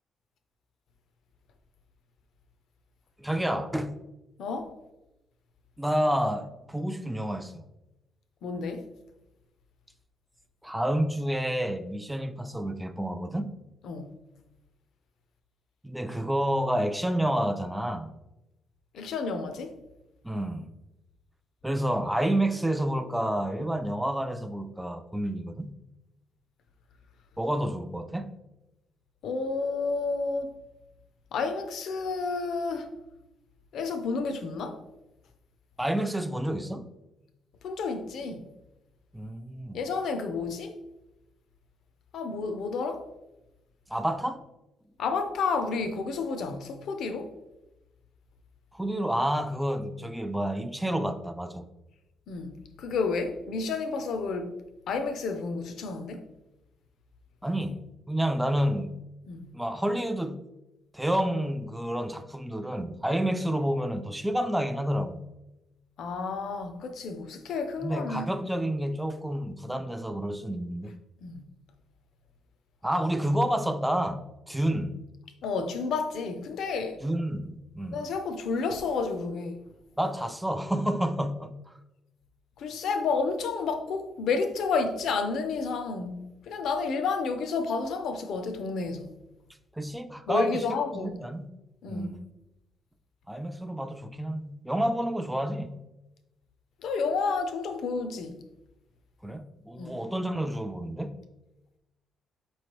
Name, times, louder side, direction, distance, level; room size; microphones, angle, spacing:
voice 1, 3.2-4.0 5.8-7.6 10.6-13.5 15.8-18.1 20.2-20.7 21.6-25.7 27.4-28.3 35.8-36.9 39.1-39.8 43.9-44.4 48.7-51.7 57.4-59.0 59.5-60.4 60.9-65.2 67.8-70.9 72.8-75.0 77.0-78.0 80.0-81.6 89.8-91.5 91.9-92.2 93.3-95.8 99.2-101.2, right 1 dB, 5° right, 0.3 m, -29 dB
voice 2, 4.4-4.7 8.4-8.9 13.8-14.1 18.9-19.7 29.2-30.5 31.3-32.9 33.7-34.8 37.6-38.5 39.7-40.8 42.1-43.1 45.0-47.3 52.3-54.6 54.9-56.3 59.3-59.5 66.0-68.4 71.2-71.4 75.4-77.0 77.9-79.6 82.6-89.1 90.3-91.2 91.8-92.1 96.8-98.4 99.8-100.0, left 4 dB, 75° left, 0.5 m, -31 dB
4.9 x 3.1 x 2.9 m
cardioid pair, 90°, 0 cm